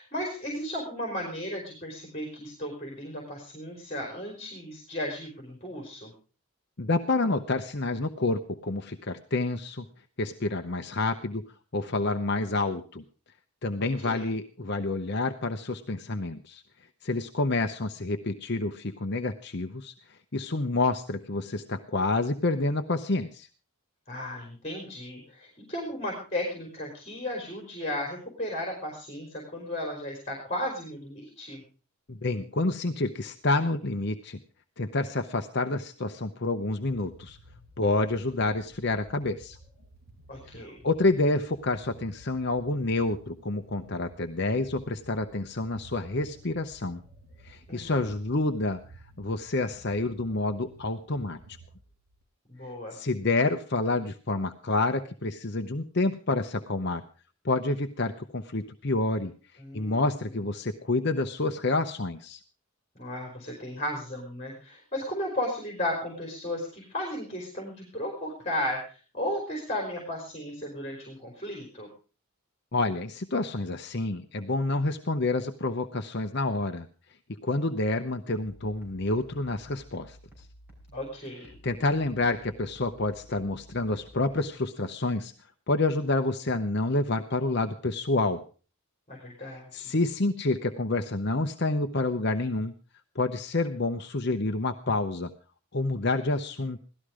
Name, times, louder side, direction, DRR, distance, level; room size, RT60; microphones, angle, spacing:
voice 1, 0.0-6.1 13.8-14.3 24.1-31.6 40.3-40.8 47.7-48.1 52.5-53.0 59.6-60.1 62.9-71.9 80.9-81.6 89.1-89.9, left 1 dB, 30° left, 0 dB, 4.5 m, -35 dB
voice 2, 6.8-9.8 10.2-11.4 11.7-13.0 13.6-16.6 17.0-23.5 32.1-34.4 34.8-37.4 37.8-39.6 40.8-47.0 47.4-48.8 49.2-51.4 52.9-57.0 57.4-59.3 59.7-62.4 72.7-76.9 77.4-80.2 81.6-85.3 85.7-88.4 89.5-92.7 93.1-95.3 95.7-96.8, left 2 dB, 50° left, 7 dB, 0.9 m, -28 dB
Female Begging, 36.6-52.2, right 2 dB, 45° right, 5.8 m, -53 dB
sound 1, 78.4-84.4, equal, 10° right, 6.7 m, -53 dB
17.5 x 13.5 x 5.0 m, 0.38 s
head